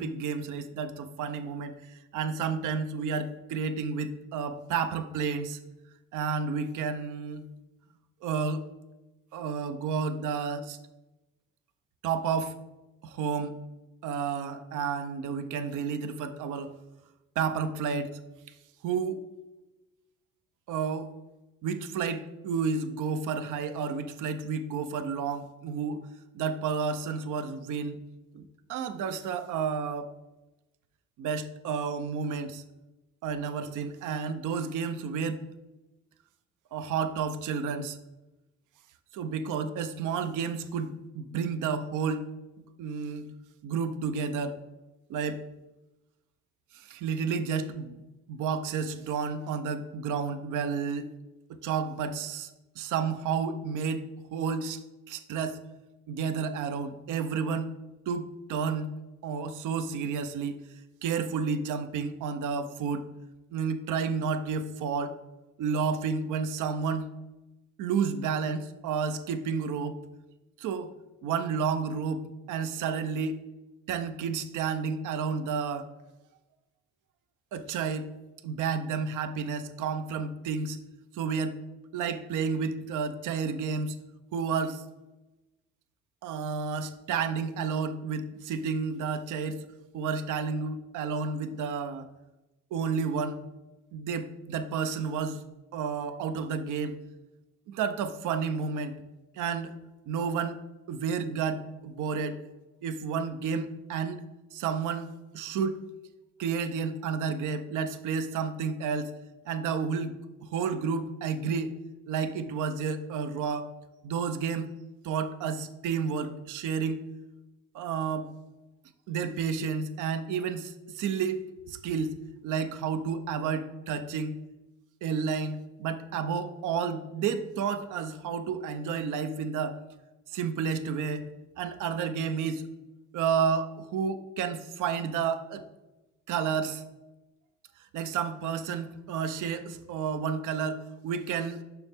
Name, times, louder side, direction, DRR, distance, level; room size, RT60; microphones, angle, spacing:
voice 1, 0.0-5.6 6.1-7.4 8.2-8.7 9.3-10.8 12.0-12.6 13.0-13.6 14.0-16.7 17.4-18.2 18.8-19.2 20.7-21.1 21.6-26.0 26.3-28.0 28.3-30.1 31.2-32.6 33.2-35.4 36.7-38.0 39.1-42.3 42.8-43.3 43.6-44.6 45.1-45.4 46.7-48.0 48.3-51.1 51.6-52.5 52.8-54.8 55.1-55.6 56.1-57.7 58.1-59.0 59.2-60.6 61.0-63.1 63.5-65.2 65.6-67.1 67.8-70.0 70.6-70.9 71.2-73.4 73.9-75.9 77.5-78.1 78.4-80.8 81.1-81.6 81.9-84.0 84.3-84.8 86.2-89.7 89.9-92.1 92.7-93.4 93.9-95.4 95.7-97.0 97.7-99.0 99.4-99.7 100.1-100.6 100.9-102.4 102.8-104.2 104.5-105.1 105.3-105.8 106.4-109.1 109.5-110.1 110.4-111.7 112.1-113.7 114.0-114.7 115.0-117.0 117.7-118.3 119.1-122.2 122.4-124.3 125.0-129.8 130.3-131.3 131.6-132.6 133.1-135.6 136.3-136.8 137.9-141.6, right 6 dB, 80° right, 11 dB, 0.6 m, -31 dB
6.9 x 5.8 x 3.5 m, 1.0 s
cardioid pair, 90°, 30 cm